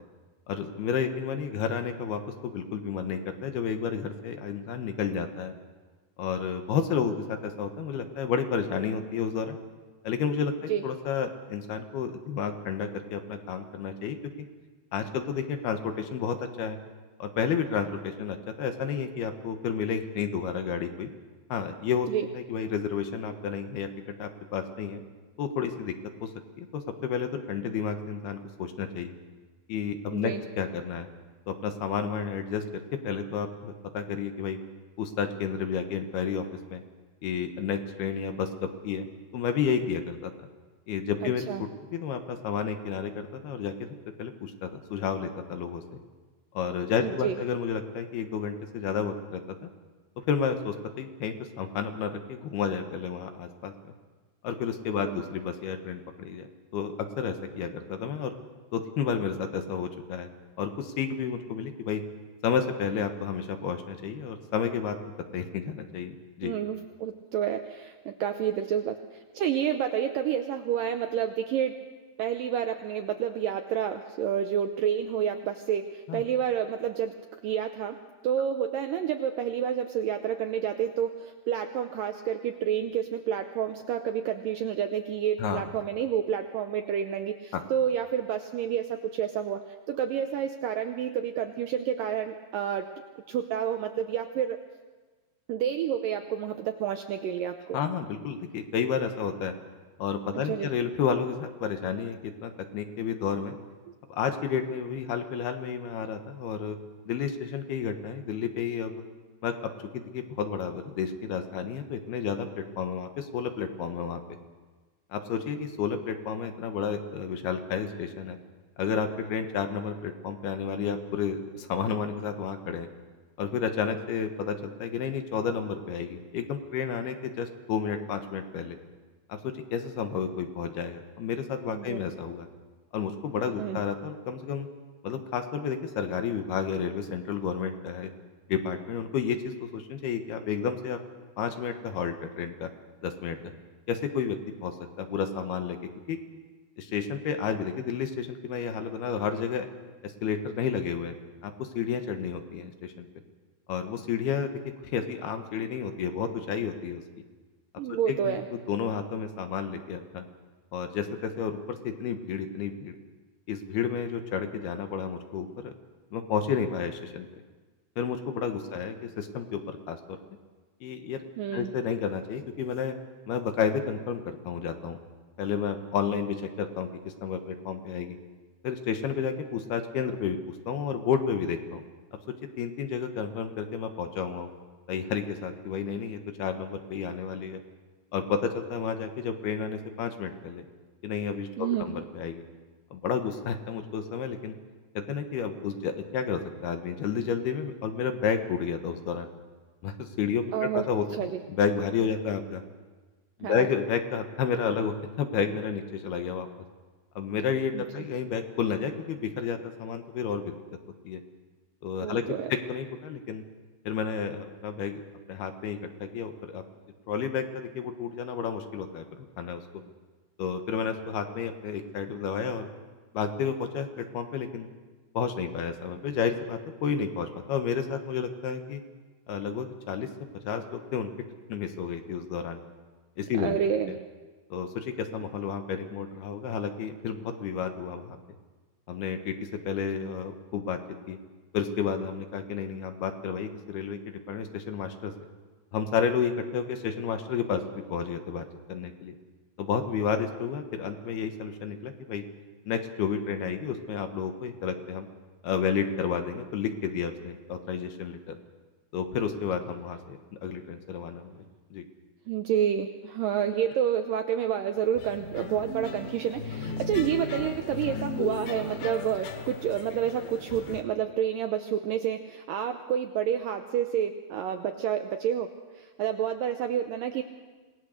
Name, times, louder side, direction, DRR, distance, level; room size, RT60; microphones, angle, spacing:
voice 1, 0.5-5.5 6.2-9.6 10.0-10.5 10.8-14.2 14.9-16.8 17.2-21.1 21.5-22.1 22.3-23.9 24.2-25.0 25.4-25.9 26.2-26.3 26.6-29.1 29.7-31.1 31.5-32.6 33.0-34.6 35.0-36.8 37.2-39.1 39.3-40.3 40.9-43.9 44.2-46.0 46.5-49.7 50.2-53.7 54.4-56.5 56.7-58.4 58.7-60.3 60.6-62.0 62.4-65.0 65.3-66.5 76.1-76.2 85.4-85.6 87.5-87.6 97.7-99.5 100.0-103.5 104.1-106.8 107.1-109.0 109.4-114.2 115.1-118.4 118.8-122.9 123.4-128.8 129.3-132.5 132.9-134.7 135.0-138.1 138.5-141.0 141.4-142.7 143.0-143.5 143.9-144.4 144.6-145.8 146.1-146.2 146.8-149.7 150.0-151.1 151.4-153.1 153.7-154.5 154.9-157.0 158.1-160.2 160.7-163.0 163.5-165.8 166.1-167.3 168.0-170.2 170.8-171.3 171.5-172.9 173.3-175.0 175.4-176.9 177.2-178.2 178.6-180.4 180.7-181.8 182.6-184.5 184.9-187.6 188.1-190.6 191.0-192.4 192.9-194.5 194.9-199.3 199.8-202.6 203.4-206.5 207.2-210.6 211.0-211.2 211.8-212.2 212.5-213.4 213.9-215.0 215.3-216.6 217.1-219.6 220.4-222.7 223.1-224.7 225.1-228.8 229.3-231.1 231.5-232.6 233.2-233.6 234.5-238.2 238.9-239.3 239.7-240.8 241.1-241.2 241.5-245.1 245.7-247.6 247.9-249.1 249.6-252.2 252.6-255.1 255.4-258.4 258.9-261.4 261.7-261.8, left 7 dB, 70° left, 7 dB, 3.2 m, -31 dB
voice 2, 30.1-30.4 41.5-41.6 47.0-47.4 55.0-55.2 66.4-69.0 69.3-71.8 72.2-77.2 77.4-92.9 93.3-94.6 95.5-97.8 100.5-100.7 131.7-132.0 133.6-133.8 157.8-158.5 171.4-171.7 191.6-191.9 200.5-200.9 201.2-201.4 203.4-203.7 207.7-208.1 212.0-212.5 233.4-233.9 262.3-277.2, right 9 dB, 80° right, 6 dB, 2.0 m, -29 dB
sound 1, 265.0-270.8, left 3 dB, 90° left, 4.0 m, -36 dB
26.5 x 19.5 x 6.6 m, 1.3 s
omnidirectional pair, 4.9 m